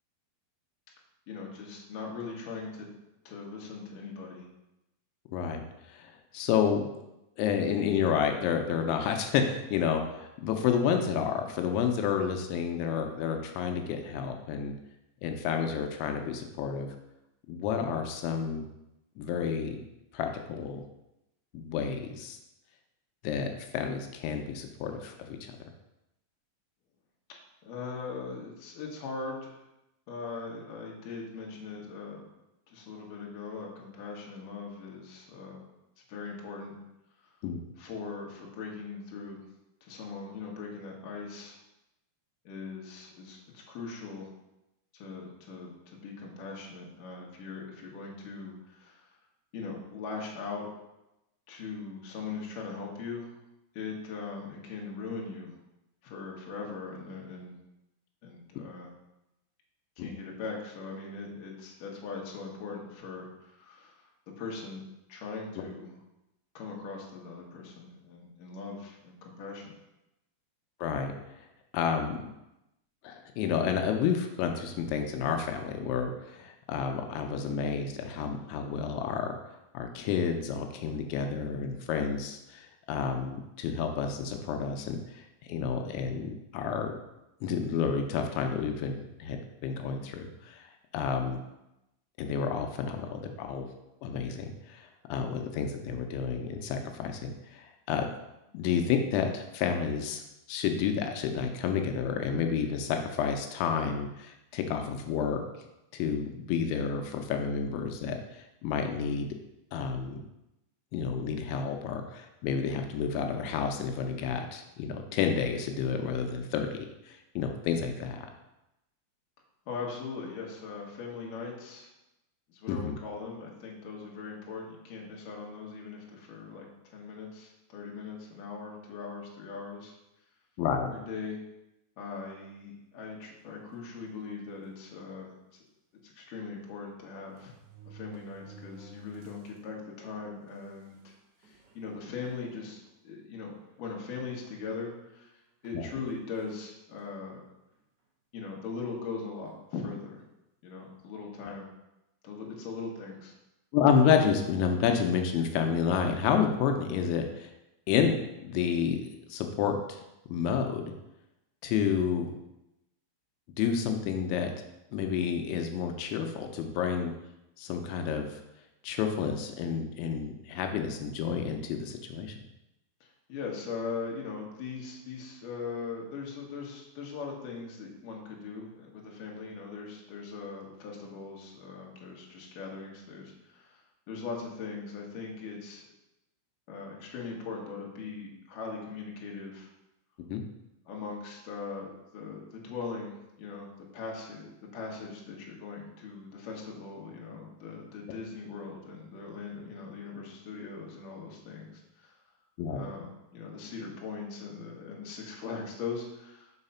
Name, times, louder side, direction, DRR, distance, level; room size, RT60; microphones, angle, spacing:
voice 1, 1.3-2.9 3.3-4.5 27.6-29.6 30.1-32.2 32.7-35.6 36.1-36.8 37.8-39.4 39.8-41.6 42.5-43.4 43.7-44.3 45.0-45.7 46.0-49.2 49.5-50.7 51.5-53.4 53.7-55.6 56.0-57.6 58.2-58.9 60.0-64.0 64.4-64.8 65.1-65.9 66.5-69.8 119.7-121.9 122.5-129.9 130.9-131.4 132.0-135.3 136.0-137.5 137.9-141.1 141.4-142.8 143.0-143.5 143.8-145.3 145.6-147.4 148.3-150.2 150.6-151.7 152.2-153.3 173.3-183.8 184.1-185.8 186.7-189.7 190.9-202.1 202.7-206.5, left 5 dB, 70° left, -2 dB, 2.1 m, -40 dB
voice 2, 5.3-5.6 5.9-6.9 7.4-14.7 15.2-16.9 17.5-18.6 19.2-19.8 20.1-20.8 21.5-22.4 23.2-25.7 37.4-37.6 60.0-60.1 70.8-71.1 71.7-72.2 73.0-87.0 87.4-91.4 92.2-93.7 94.0-98.1 98.5-100.2 100.5-105.4 105.9-109.3 109.7-110.2 110.9-116.8 117.1-118.3 122.7-123.0 130.6-130.9 145.7-145.8 153.7-157.5 157.9-158.2 158.4-159.0 159.3-160.0 160.3-160.9 161.6-162.3 163.6-164.5 164.9-167.1 167.6-168.4 168.8-172.4 190.3-190.4 202.6-202.8, left 7 dB, 85° left, 4 dB, 2.9 m, -30 dB
sound 1, 133.7-134.0 134.7-134.8 135.1-135.2 136.6-136.7 137.3-139.6 140.0-140.1 141.0-141.1 141.4-141.8 142.4-142.6 143.9-144.7 145.6-145.9, right 4 dB, 80° right, 1.7 m, -52 dB
5.7 x 4.8 x 5.5 m, 0.91 s
omnidirectional pair, 5.3 m